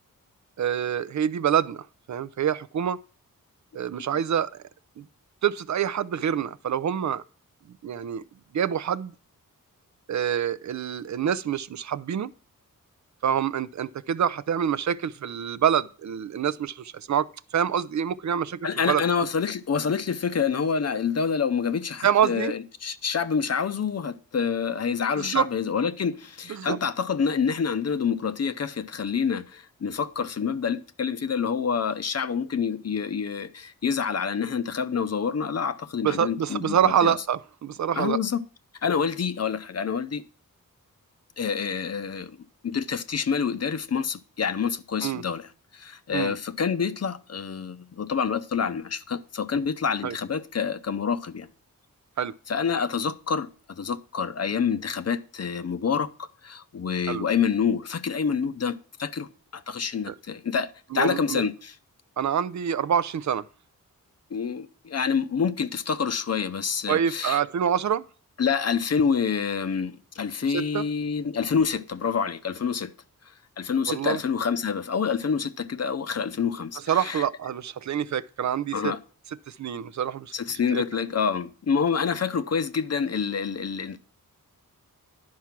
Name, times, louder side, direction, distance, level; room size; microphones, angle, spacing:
voice 1, 0.6-3.0 3.7-4.6 5.0-5.1 5.4-7.2 7.8-8.2 8.5-9.1 10.1-12.3 13.2-18.6 18.9-19.3 22.0-22.5 25.1-25.5 26.5-26.8 36.0-38.2 45.0-45.2 46.1-46.4 50.0-50.2 52.2-52.3 57.1-57.3 60.1-60.2 60.9-61.5 62.2-63.5 66.9-68.0 70.5-70.8 73.9-74.2 76.9-78.9 79.5-80.3 80.7-80.8, right 8 dB, 55° right, 0.5 m, -26 dB
voice 2, 18.6-37.2 37.9-38.4 38.8-40.2 41.4-42.4 42.6-51.5 52.5-61.8 64.3-67.4 68.4-72.9 73.6-77.3 78.7-79.0 80.3-84.0, left 6 dB, 50° left, 0.7 m, -27 dB
10.5 x 4.7 x 5.9 m
cardioid pair, 60°, 34 cm